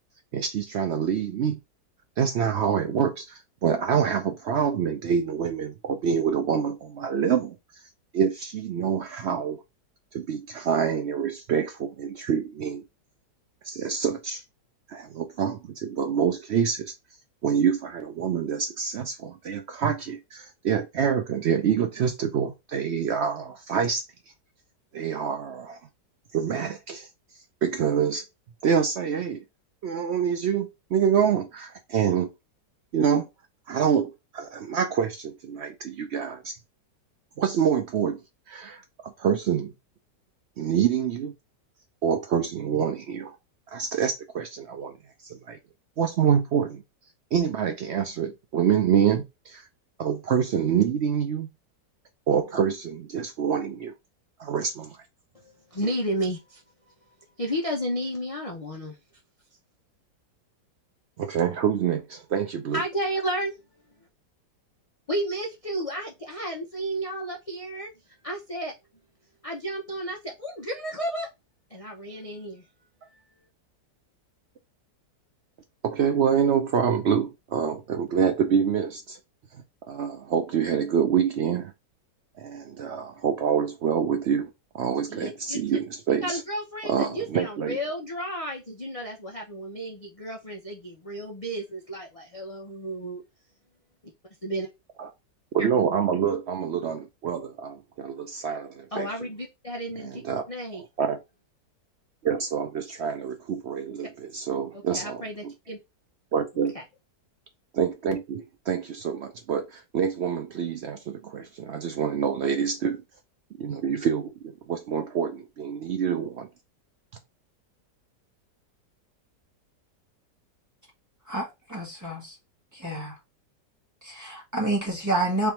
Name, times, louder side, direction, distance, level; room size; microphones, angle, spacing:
voice 1, 0.3-1.6 2.2-7.6 8.1-9.6 10.1-12.8 13.6-14.4 14.9-16.9 17.4-24.1 24.9-25.8 26.3-27.1 27.6-28.3 28.6-29.4 29.8-32.3 32.9-33.3 33.7-36.6 37.4-38.2 38.5-39.7 40.6-41.3 42.0-43.4 43.7-45.0 45.2-45.6 46.0-46.8 47.3-49.6 50.0-51.5 52.3-53.9 54.4-55.0 61.2-62.8 75.8-79.2 79.9-81.7 82.4-86.4 86.8-87.8 95.0-95.1 95.5-99.1 100.0-100.4 100.7-101.2 102.2-105.5 106.3-106.8 107.7-113.0 113.6-116.5, right 7 dB, 90° right, 0.5 m, -26 dB
voice 2, 55.3-56.9 57.4-59.0 62.7-63.6 65.1-67.9 68.2-68.7 69.4-71.3 71.7-72.6 73.1-73.2 85.1-85.8 86.2-93.2 94.4-94.7 95.6-95.7 98.9-100.2 100.5-100.8 104.9-105.8 106.6-106.8, equal, 35° left, 0.5 m, -32 dB
voice 3, 121.3-122.3 122.7-123.2 124.0-125.5, right 2 dB, 10° right, 1.7 m, -28 dB
3.5 x 3.5 x 4.3 m
omnidirectional pair, 1.8 m